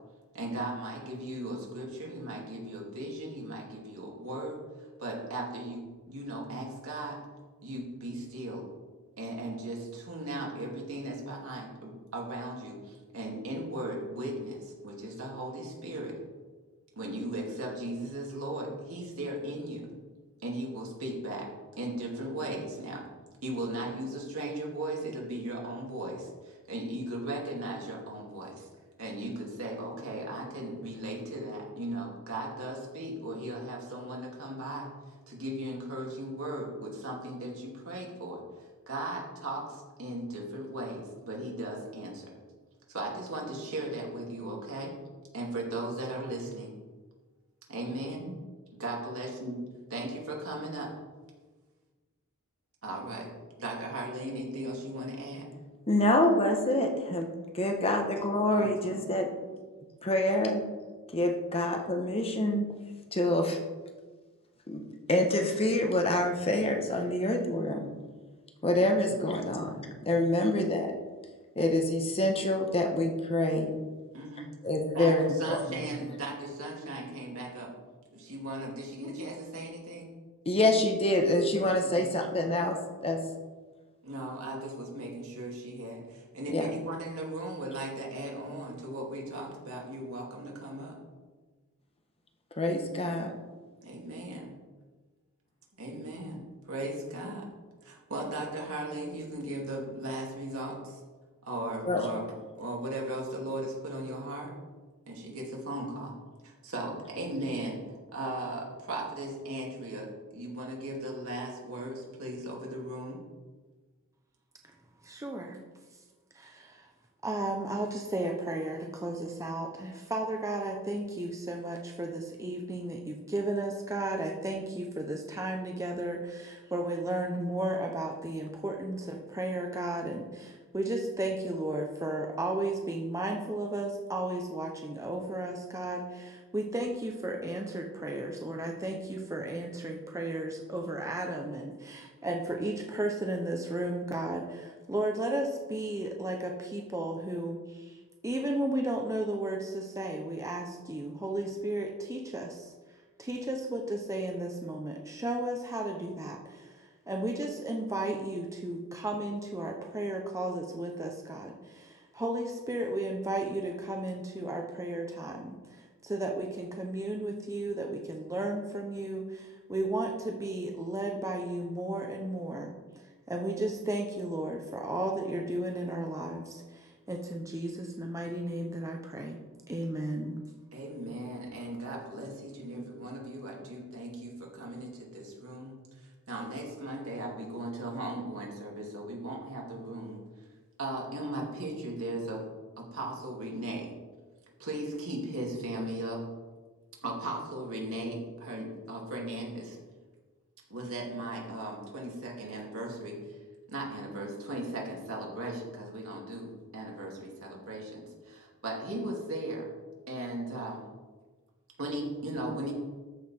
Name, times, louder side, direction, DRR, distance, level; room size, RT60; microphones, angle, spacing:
voice 1, 0.3-4.6 5.0-7.2 7.6-8.7 9.2-16.2 17.0-19.9 20.4-21.5 21.8-23.0 23.4-28.7 29.0-34.9 35.3-38.4 38.9-42.4 42.9-44.9 45.3-46.7 47.7-48.3 48.8-49.6 49.9-50.9 52.8-53.3 53.6-55.5 58.5-59.1 69.0-69.2 74.1-74.6 74.9-77.7 78.1-80.1 81.8-82.1 84.0-91.0 93.8-94.6 95.8-97.5 97.8-101.0 101.4-104.5 105.1-106.1 106.4-107.8 108.1-113.2 180.7-190.2 190.8-192.4 192.8-193.9 194.6-196.2 197.0-199.8 200.7-203.4 203.7-209.7 210.1-210.8 211.8-212.7, right 1 dB, 75° right, -1 dB, 2.4 m, -37 dB
voice 2, 55.9-57.2 57.5-59.3 60.0-60.6 61.1-62.7 63.1-63.6 64.7-64.8 65.1-67.9 68.6-70.9 71.6-73.8 74.6-75.9 80.5-82.8 83.0-83.2 86.5-86.7 92.6-93.3 101.9-102.0, left 1 dB, 30° left, 4 dB, 1.1 m, -27 dB
voice 3, 115.0-115.6 116.3-116.9 117.2-148.0 148.2-152.7 153.2-172.7 173.3-179.4 179.7-180.4, right 1 dB, 15° right, 1 dB, 0.7 m, -34 dB
13.5 x 5.8 x 4.4 m, 1.3 s
head